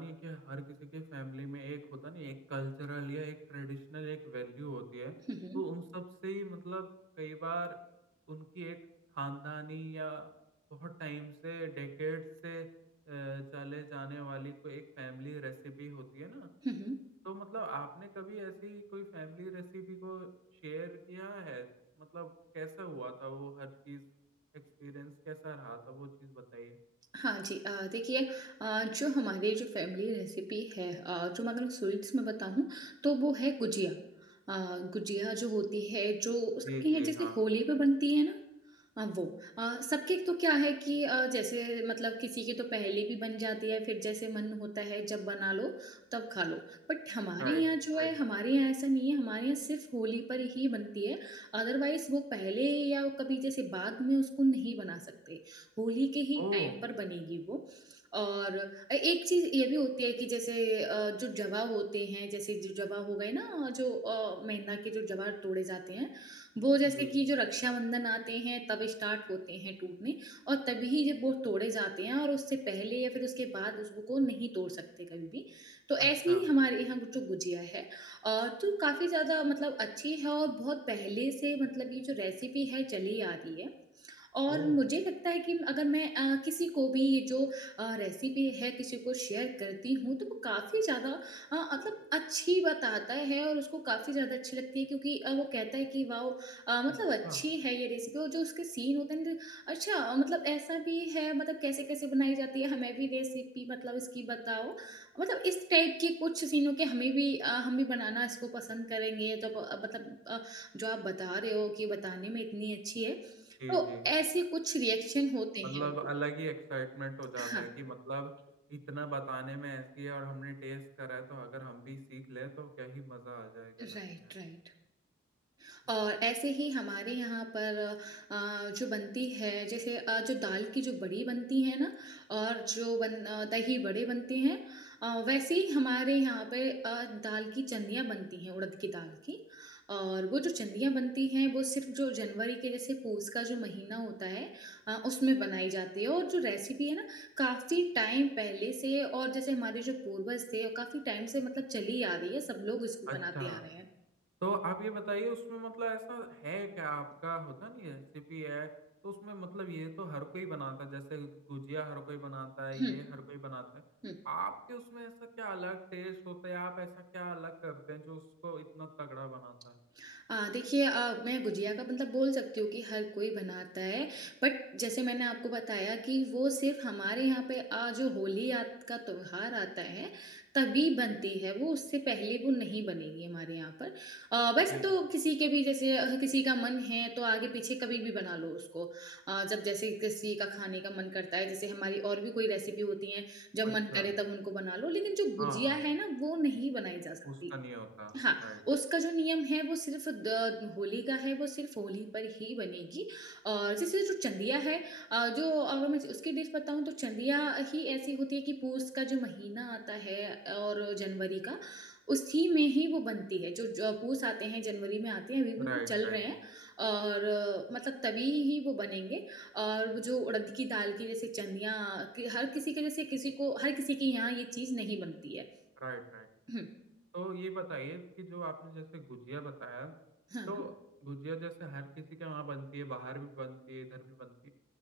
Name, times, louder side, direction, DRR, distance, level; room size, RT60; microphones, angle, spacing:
voice 1, 0.0-5.1 5.5-6.9 7.2-7.8 8.3-8.8 9.1-10.3 10.7-12.7 13.1-16.5 17.2-20.3 20.6-21.7 22.0-24.0 24.8-26.7 36.6-37.4 47.4-47.6 47.9-48.1 56.4-56.8 67.0-67.1 76.3-76.4 84.5-84.8 97.2-97.4 113.6-114.0 115.6-118.3 118.7-124.3 153.1-153.6 154.4-158.7 159.0-163.8 164.2-165.1 165.4-169.8 184.7-184.9 193.6-194.1 195.4-195.8 197.2-198.2 198.4-198.6 215.6-216.2 225.8-226.3 227.1-229.9 230.5-230.7 231.0-234.5, right 3 dB, 65° right, 7 dB, 0.9 m, -41 dB
voice 2, 5.3-5.6 16.6-17.0 27.1-34.0 34.2-38.4 39.0-55.0 55.3-74.8 75.1-83.7 84.0-90.2 90.4-113.3 113.7-115.9 117.4-117.7 123.8-124.6 125.6-153.8 162.7-162.9 164.0-164.2 170.0-197.5 198.1-198.4 198.7-225.4 226.5-226.7 230.3-230.6, right 2 dB, 20° right, 3 dB, 0.5 m, -33 dB
21.0 x 7.3 x 2.6 m, 0.91 s
head